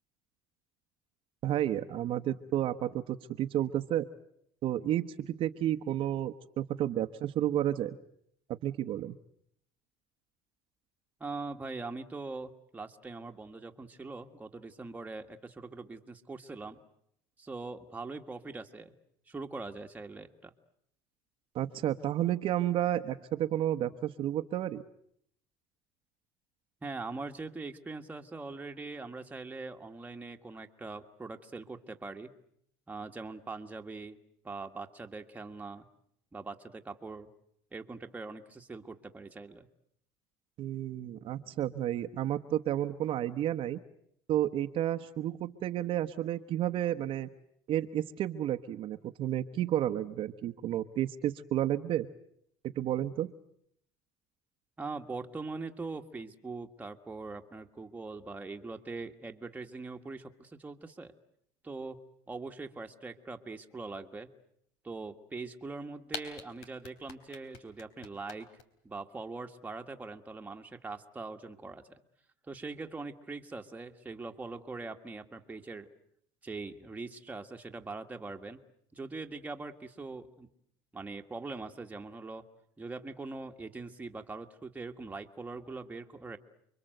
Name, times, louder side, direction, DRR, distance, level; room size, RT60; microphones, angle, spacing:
voice 1, 1.4-4.1 4.6-8.0 8.5-9.1 21.5-24.8 40.6-43.8 44.3-47.3 47.7-52.1 52.6-53.3, right 12 dB, 50° right, 7 dB, 1.1 m, -31 dB
voice 2, 11.2-16.8 17.4-18.9 19.3-20.5 26.8-32.3 32.9-34.2 34.4-35.9 36.3-37.3 37.7-39.7 54.8-61.1 61.6-62.0 62.3-64.3 64.8-68.5 68.8-71.8 72.5-75.9 76.4-78.6 78.9-80.5 80.9-82.4 82.8-86.4, right 3 dB, 15° right, 4 dB, 1.7 m, -42 dB
sound 1, 65.7-65.8 66.1-68.6, left 6 dB, 85° left, 3.7 m, -42 dB
29.5 x 23.0 x 7.9 m, 0.71 s
cardioid pair, 120°, 11 cm